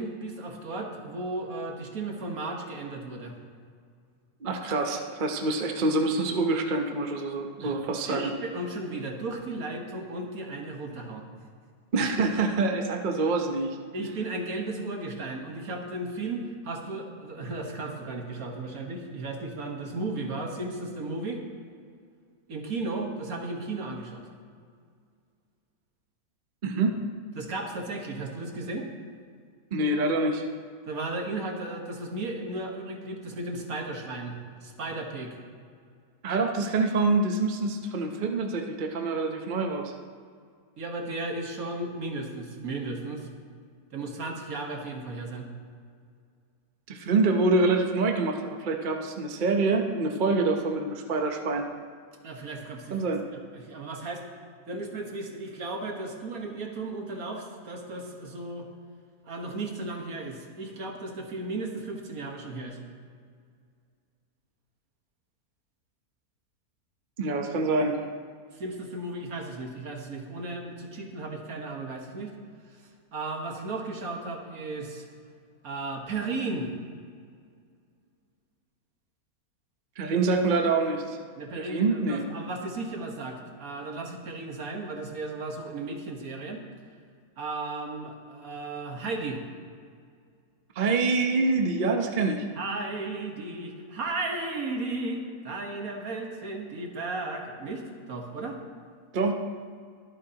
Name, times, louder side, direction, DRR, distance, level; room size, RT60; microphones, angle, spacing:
voice 1, 0.0-3.4 7.6-11.3 13.9-21.4 22.5-24.3 27.4-28.9 30.9-35.4 40.8-43.3 43.9-45.5 52.2-53.0 53.5-54.2 54.7-58.7 59.2-62.8 68.5-72.3 72.8-75.1 75.6-76.7 81.4-86.6 87.4-89.4 92.6-97.8 98.1-98.6, right 2 dB, 70° right, 2 dB, 1.8 m, -35 dB
voice 2, 4.4-8.3 11.9-13.8 26.6-27.0 29.7-30.4 36.2-39.9 46.9-51.7 52.9-53.2 67.2-68.0 80.0-81.2 81.6-82.2 90.8-92.4 99.1-99.3, right 3 dB, 40° right, 3 dB, 0.9 m, -26 dB
23.0 x 9.0 x 2.9 m, 2.1 s
omnidirectional pair, 1.6 m